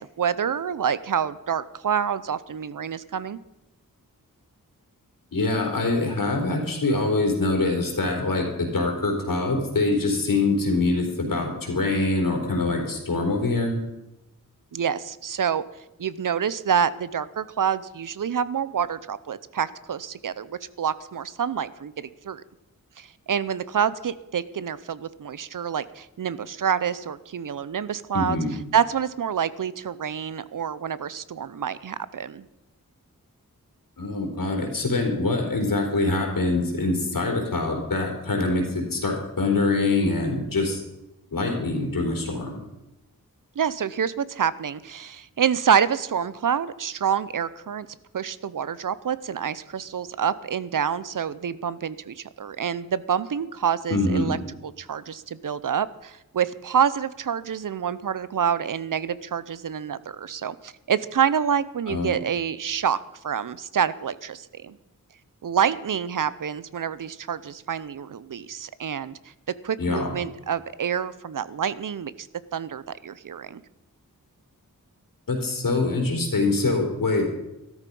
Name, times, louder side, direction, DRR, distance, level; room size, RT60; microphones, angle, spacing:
voice 1, 0.0-3.4 14.7-15.6 16.0-22.4 23.0-28.4 28.7-32.4 43.6-47.9 48.1-54.4 54.6-64.8 65.4-69.2 69.6-72.3 72.5-73.6, right 8 dB, 70° right, 17 dB, 0.7 m, -27 dB
voice 2, 5.3-13.7 28.1-28.5 34.0-40.8 41.3-42.6 53.9-54.3 61.9-62.2 69.8-70.1 75.3-77.3, left 2 dB, 80° left, 1 dB, 3.9 m, -24 dB
13.5 x 13.0 x 5.4 m, 0.93 s
wide cardioid pair, 85°, 33 cm